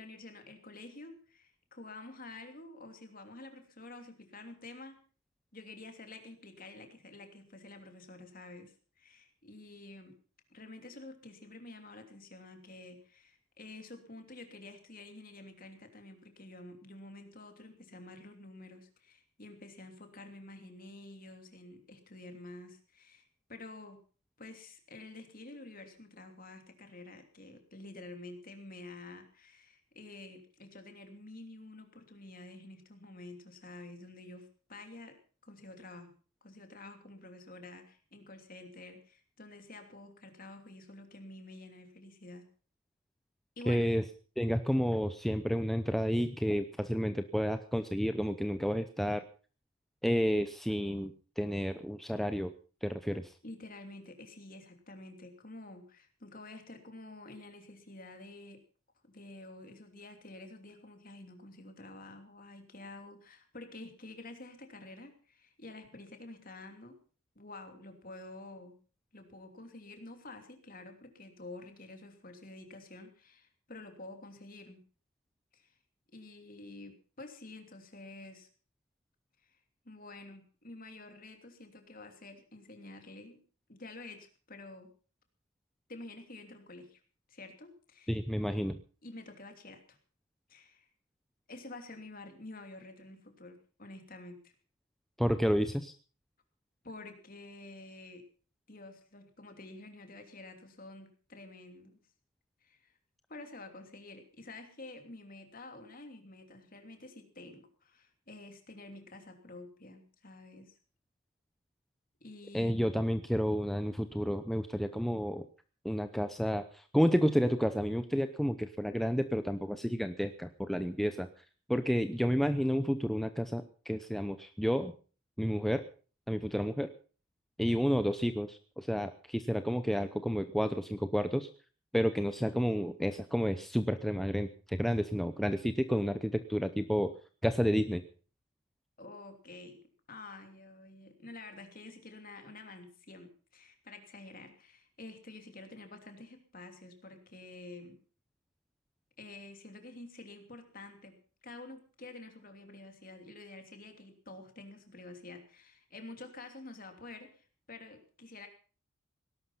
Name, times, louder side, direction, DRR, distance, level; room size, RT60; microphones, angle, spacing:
voice 1, 0.0-4.9 5.5-10.2 10.5-24.0 24.4-35.1 35.4-36.1 36.4-42.4 43.6-43.9 53.4-58.6 59.1-67.0 67.3-68.8 69.1-74.8 75.5-75.8 76.1-78.5 79.4-79.6 79.8-83.4 83.7-84.9 85.9-87.0 87.3-88.2 89.0-90.0 90.5-90.9 91.5-94.5 96.8-98.2 98.7-102.0 102.6-102.9 103.3-110.8 112.2-112.9 139.0-139.8 140.1-148.0 149.2-151.1 151.4-158.5, left 2 dB, 40° left, 6 dB, 2.9 m, -49 dB
voice 2, 43.7-44.0 44.4-49.2 50.0-52.5 52.8-53.3 88.1-88.8 95.2-95.9 112.5-115.5 115.8-121.3 121.7-124.9 125.4-125.8 126.3-126.9 127.6-131.5 131.9-137.1 137.4-138.0, equal, ahead, 9 dB, 0.6 m, -31 dB
18.5 x 11.5 x 5.6 m, 0.39 s
head